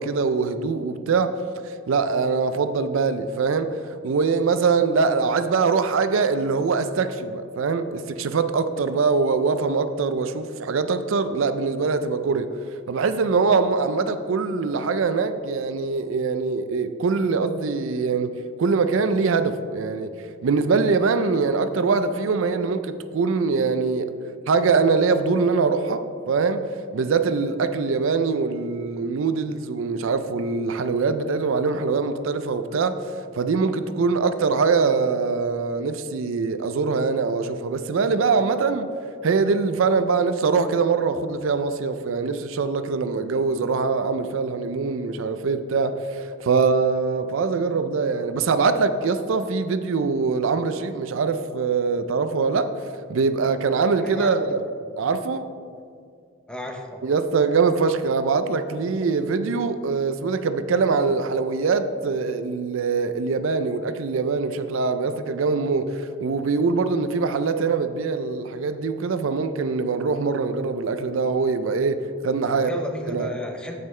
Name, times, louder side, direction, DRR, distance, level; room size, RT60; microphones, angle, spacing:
voice 1, 0.0-1.4 1.6-3.8 4.0-12.5 12.9-20.1 20.4-24.1 24.5-26.6 26.9-33.0 33.3-38.9 39.2-52.7 53.1-54.6 55.0-55.5 57.0-72.7 73.1-73.3, right 4 dB, 70° right, 10 dB, 0.4 m, -23 dB
voice 2, 54.0-54.4 56.5-57.1 72.5-73.8, left 1 dB, 5° left, 3 dB, 0.7 m, -33 dB
15.0 x 5.5 x 3.2 m, 2.2 s
head